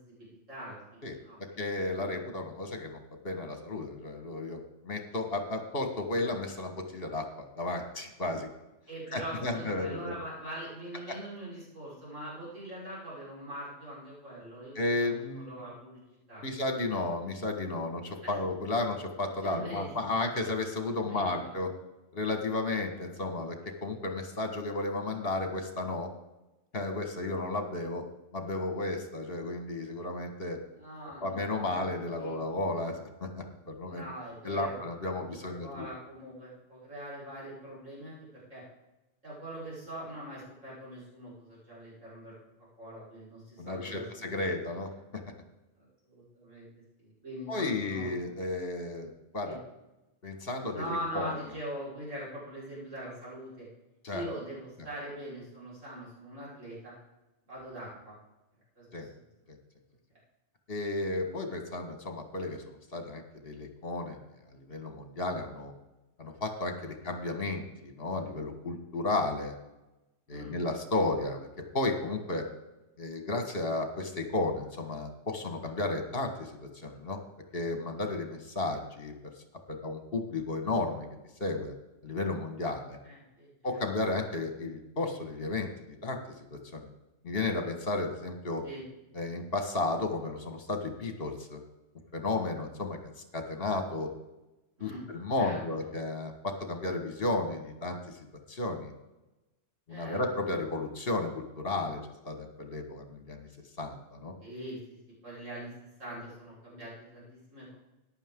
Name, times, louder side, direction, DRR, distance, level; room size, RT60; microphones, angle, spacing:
voice 1, 0.0-1.4 8.9-16.0 16.3-16.4 18.2-18.4 19.4-20.0 21.0-21.5 30.7-32.4 33.9-38.6 39.2-44.6 45.8-46.7 47.0-48.1 49.4-49.6 50.6-53.7 54.1-56.9 57.5-58.2 58.8-59.2 70.3-70.6 83.0-83.8 88.6-88.8 94.8-95.1 95.3-95.6 99.9-100.2 104.4-104.8 105.1-107.7, right 1 dB, 75° right, -7 dB, 5.2 m, -42 dB
voice 2, 1.6-3.0 3.2-8.5 9.1-10.1 11.1-11.2 14.8-15.5 16.4-21.7 22.1-26.1 26.7-28.1 28.3-30.6 31.2-34.1 34.4-35.9 43.6-45.2 47.5-49.6 50.2-51.4 54.0-54.3 58.9-59.1 59.5-59.6 60.7-64.2 64.5-65.7 66.2-69.5 70.3-71.4 71.7-72.5 73.0-77.2 77.5-79.1 79.7-81.1 81.4-81.7 82.0-83.0 83.6-85.7 86.0-86.2 86.5-86.9 87.2-88.6 89.1-91.6 92.1-93.0 93.3-94.1 94.8-98.0 98.5-98.9 99.9-103.5 103.8-104.3, left 2 dB, 50° left, 5 dB, 1.8 m, -33 dB
14.0 x 10.5 x 3.8 m, 1.0 s
omnidirectional pair, 1.3 m